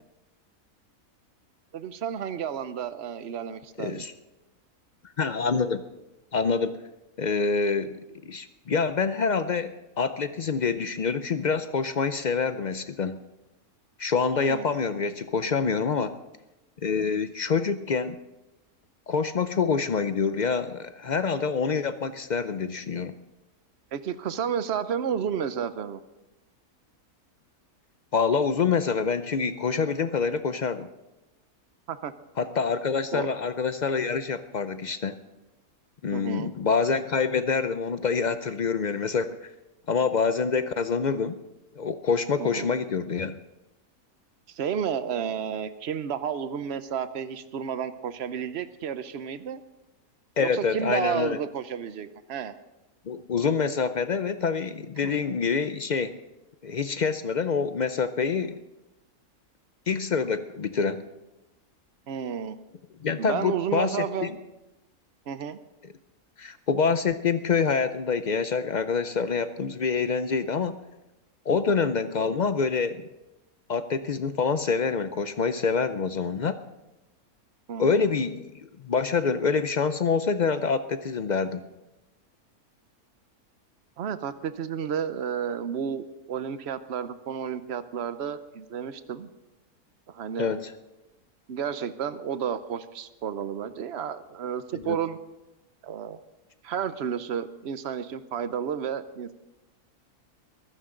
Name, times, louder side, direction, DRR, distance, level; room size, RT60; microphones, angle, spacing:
voice 1, 1.7-4.0 14.3-14.8 23.9-26.0 31.9-32.1 33.1-33.3 36.1-36.5 42.4-42.7 44.5-49.6 50.4-52.5 55.0-55.2 62.1-62.6 63.2-64.4 65.3-65.6 77.7-78.1 84.0-89.3 90.1-90.5 91.5-95.2 95.8-96.2 96.6-99.3, right 8 dB, 55° right, 12 dB, 1.0 m, -31 dB
voice 2, 3.8-4.1 5.2-5.8 6.3-6.8 7.2-8.0 8.3-13.2 14.0-16.1 16.8-18.2 19.1-23.1 28.1-30.9 32.4-35.2 36.0-39.5 39.9-41.4 41.8-43.4 50.4-51.4 53.1-56.2 56.6-58.6 59.9-61.0 63.0-64.3 66.4-70.8 71.5-73.1 73.7-76.5 77.8-78.5 78.8-81.6 90.4-90.7 94.7-95.0, left 5 dB, 70° left, 11 dB, 0.4 m, -26 dB
22.5 x 15.5 x 3.8 m, 1.0 s
omnidirectional pair, 1.5 m